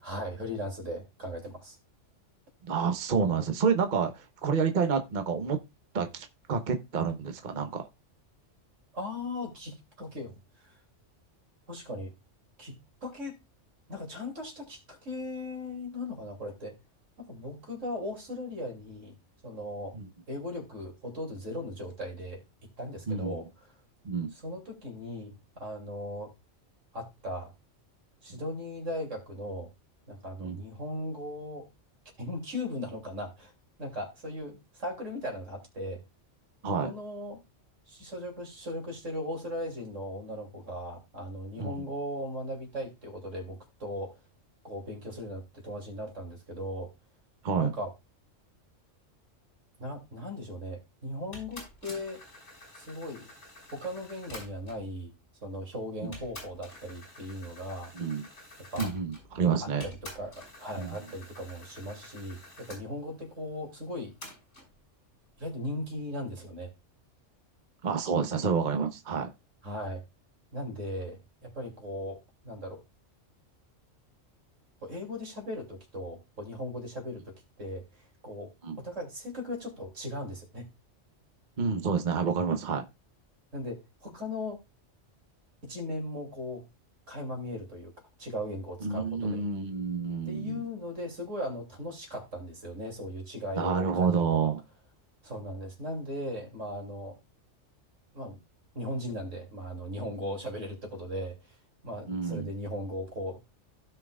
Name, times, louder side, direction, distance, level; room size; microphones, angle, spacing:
voice 1, 0.0-1.8 8.9-10.3 10.6-10.7 11.7-12.1 12.6-13.4 13.9-16.8 17.2-19.1 19.4-19.9 20.3-23.7 24.3-26.3 26.9-27.5 28.2-29.7 30.1-31.7 32.2-33.5 33.8-36.0 36.7-37.4 37.9-44.2 44.6-46.9 47.5-47.9 49.8-52.2 52.7-53.3 53.7-55.1 55.4-57.9 58.7-58.9 59.6-64.1 65.4-66.7 69.6-70.0 70.5-72.8 74.8-80.7 83.5-84.6 85.6-86.7 87.1-87.9 88.2-89.4 90.3-94.5 95.2-97.2 98.1-98.4 98.7-101.6 101.8-103.4, left 1 dB, 85° right, 3.2 m, -38 dB
voice 2, 2.6-5.6 5.9-7.9 19.9-20.1 23.1-23.5 24.0-24.3 28.3-28.4 30.4-30.6 36.6-36.9 41.6-41.9 47.4-47.7 56.0-56.1 57.9-58.3 58.8-59.9 60.7-61.0 67.8-69.3 78.6-78.8 81.6-82.8 88.8-90.6 93.6-94.6 102.1-102.5, right 5 dB, 40° right, 1.0 m, -29 dB
sound 1, 51.3-54.9 55.6-55.7 56.1-59.4 59.8-62.8 64.2-64.7, left 1 dB, 70° left, 6.2 m, -48 dB
16.5 x 5.8 x 2.4 m
omnidirectional pair, 1.3 m